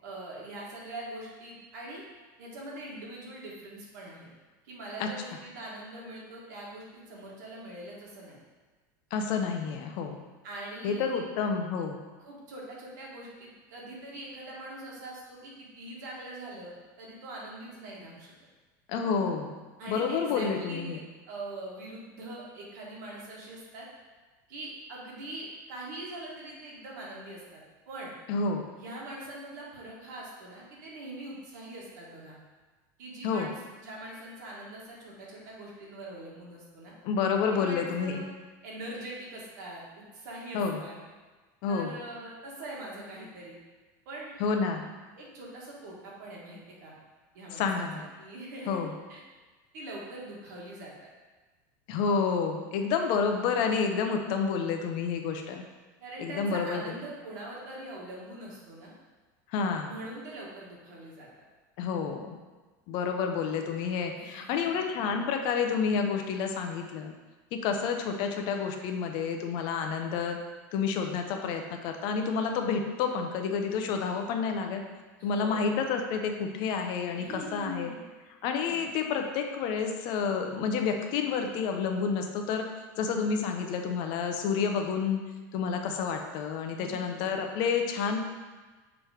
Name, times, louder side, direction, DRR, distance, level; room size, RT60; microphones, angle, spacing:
voice 1, 0.0-2.0 2.4-4.3 4.6-8.4 10.4-11.2 12.2-18.3 19.8-21.0 21.3-23.9 24.5-27.6 27.9-28.1 28.8-32.3 33.0-36.9 37.5-38.3 38.6-41.0 41.7-43.6 44.1-44.8 45.2-46.9 47.3-48.8 49.1-49.2 49.7-51.1 56.0-58.9 59.8-61.4 64.1-64.8 75.2-75.8 77.1-78.0 78.6-78.8 86.8-87.3, right 1 dB, 80° right, -4 dB, 1.8 m, -43 dB
voice 2, 9.1-10.2 10.8-12.0 18.9-19.5 19.9-21.0 28.3-28.6 33.2-33.5 37.0-38.2 40.5-40.8 41.6-42.0 44.4-44.8 47.5-48.0 48.7-48.9 51.9-55.6 56.2-56.9 59.5-59.9 61.8-62.4 62.9-67.1 67.5-70.4 70.7-74.8 75.2-77.9 78.4-82.7 83.0-85.2 85.5-88.3, left 5 dB, 50° left, 4 dB, 0.7 m, -29 dB
6.1 x 3.1 x 4.9 m, 1.3 s
supercardioid pair, 145°, 10 cm